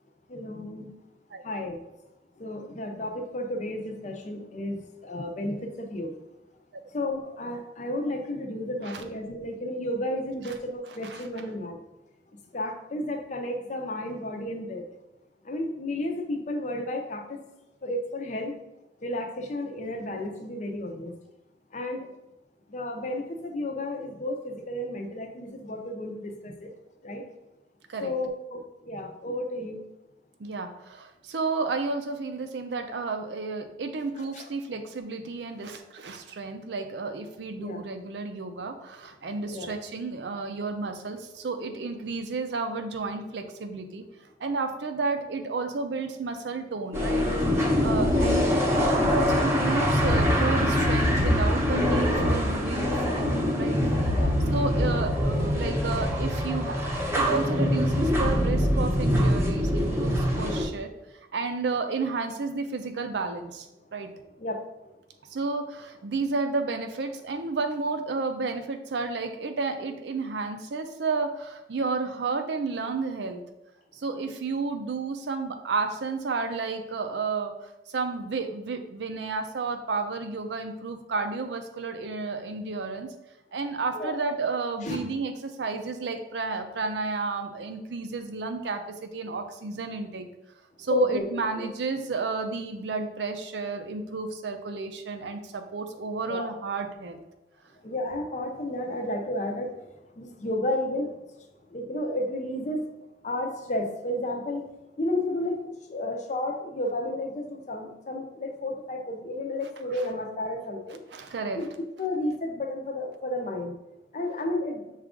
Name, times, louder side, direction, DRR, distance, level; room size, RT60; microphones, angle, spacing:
voice 1, 0.3-0.9 1.4-1.8 2.4-6.1 6.9-11.8 12.5-14.8 15.4-17.4 17.8-18.5 19.0-21.1 21.7-22.1 22.7-26.7 27.0-27.2 28.0-29.8 34.2-34.5 37.6-37.8 39.4-39.7 54.1-54.3 64.4-64.6 83.9-84.1 84.8-85.0 90.9-91.2 91.6-91.7 96.3-96.5 97.8-99.8 100.2-101.1 101.7-102.8 103.2-104.6 105.0-111.0 111.5-111.7 112.0-113.7 114.1-114.8, left 1 dB, 40° left, 3 dB, 0.6 m, -32 dB
voice 2, 30.4-44.1 44.4-47.3 47.6-54.1 54.5-60.9 61.3-63.7 63.9-64.1 65.3-73.4 74.0-83.1 83.5-90.3 90.8-97.2 111.1-111.6, right 4 dB, 70° right, 7 dB, 0.5 m, -32 dB
sound 1, 46.9-60.6, equal, 15° right, 0.8 m, -24 dB
5.9 x 2.4 x 3.6 m, 0.92 s
head